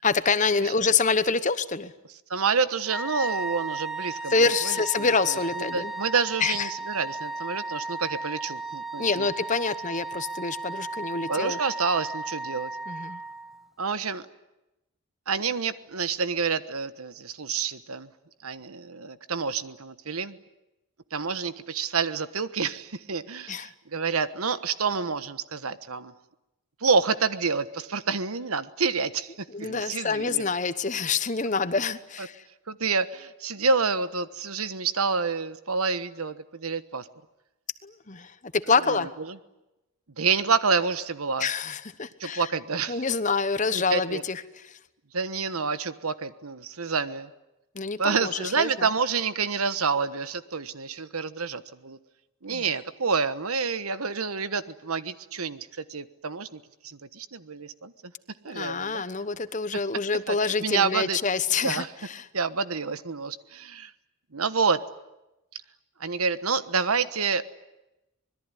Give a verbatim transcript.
А, так она не уже самолет улетел, что ли? Самолет уже, ну, он уже близко был Соверш к с вылету. собирался Мы улетать, да? да мы даже уже не собирались на этот самолет, потому что, ну, как я полечу? Ну, то есть Не, ну это и понятно. Я просто, ты говоришь, подружка не улетела. Подружка осталась, ну, чё делать? Мгм. В общем, они мне, значит, они говорят, э, это эти служащие-то, они, э, к таможенникам отвели. Таможенники почесали в затылке и говорят: "Ну, что мы можем сказать вам? Плохо так делать, паспорта не надо терять". Да, сами Съязвили. знаете, что не надо. Вот. Вот я сидела, вот вот всю жизнь мечтала, и спала и видела, как потерять паспорт. А ты плакала? Ой, боже. Да я не плакала, я в ужасе была. Чё плакать-то? Не знаю, разжалобить их. Да не, ну, а чё плакать? Ну, слезами. Ну, не поможешь, я Слезами знаю. таможенника не разжалобишь, это точно, еще только раздражаться будут. М-да. Не, какое? Мы, я говорю: "Ну, ребят, ну, помогите чё-нибудь". Кстати, таможенники такие симпатичные были, испанцы. Я рада. А, ну вот это уже уже Это меня положительная ободри часть. да, я ободрилась немножко. Ну вот, они говорят: "Ну, давайте"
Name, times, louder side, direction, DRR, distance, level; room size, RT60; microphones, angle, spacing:
voice 1, 0.0-1.9 4.3-5.9 6.4-6.7 9.0-11.6 12.9-13.2 23.5-23.7 29.5-32.4 37.8-39.1 41.4-42.5 42.9-44.4 44.7-44.8 47.7-48.9 52.5-52.6 58.5-62.3, left 4 dB, 35° left, 13 dB, 1.0 m, -26 dB
voice 2, 2.3-9.3 11.3-12.7 13.8-14.2 15.3-18.1 18.4-20.4 21.1-26.1 26.8-29.3 29.6-30.4 32.7-37.1 38.9-39.4 40.2-41.5 42.2-43.0 43.7-44.2 45.1-47.3 48.0-52.0 52.4-57.9 58.4-59.0 60.3-61.2 61.6-61.9 62.3-63.9 64.3-64.8 65.5-65.6 66.0-67.4, right 5 dB, 90° right, 13 dB, 1.3 m, -28 dB
Wind instrument woodwind instrument, 2.8-13.6, right 3 dB, ahead, 1.1 m, -35 dB
25.5 x 21.0 x 9.9 m, 0.96 s
head